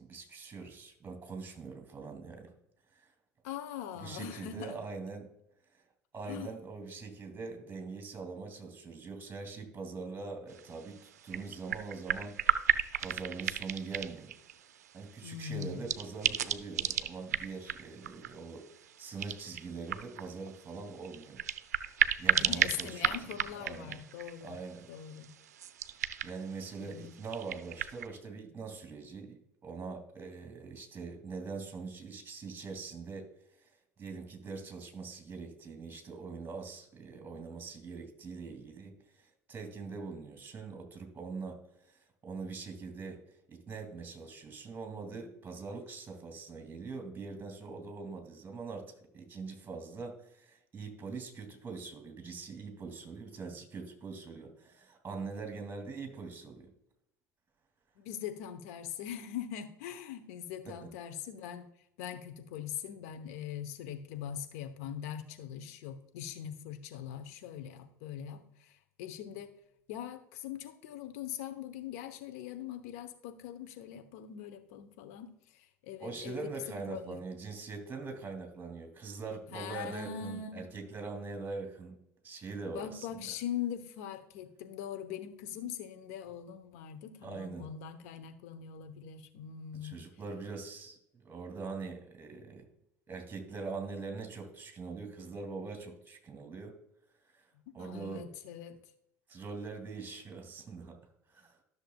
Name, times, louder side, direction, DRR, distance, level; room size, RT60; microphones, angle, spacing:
voice 1, 0.0-2.5 3.0-3.1 4.0-5.3 6.1-12.7 13.0-14.3 14.9-18.7 19.0-21.4 22.2-23.3 23.6-24.0 24.4-24.9 26.2-33.3 33.6-33.7 34.0-41.6 41.9-43.2 43.5-56.7 60.6-60.8 76.0-82.0 82.2-83.3 87.2-87.7 89.7-92.7 93.1-96.7 97.3-97.4 97.7-98.3 99.3-101.0 101.3-101.6, right 4 dB, 25° right, 5 dB, 2.6 m, -43 dB
voice 2, 3.4-4.8 6.2-6.5 15.2-15.9 22.3-24.6 24.9-25.3 26.8-27.1 58.0-61.7 62.0-68.4 69.0-69.5 69.9-75.3 75.8-76.5 76.8-77.2 79.5-80.8 82.7-90.0 97.7-98.7, left 9 dB, 65° left, 8 dB, 0.9 m, -42 dB
sound 1, 10.5-28.1, right 9 dB, 80° right, 0.4 m, -35 dB
13.0 x 6.6 x 2.4 m, 0.78 s
hypercardioid pair, 70°, 9 cm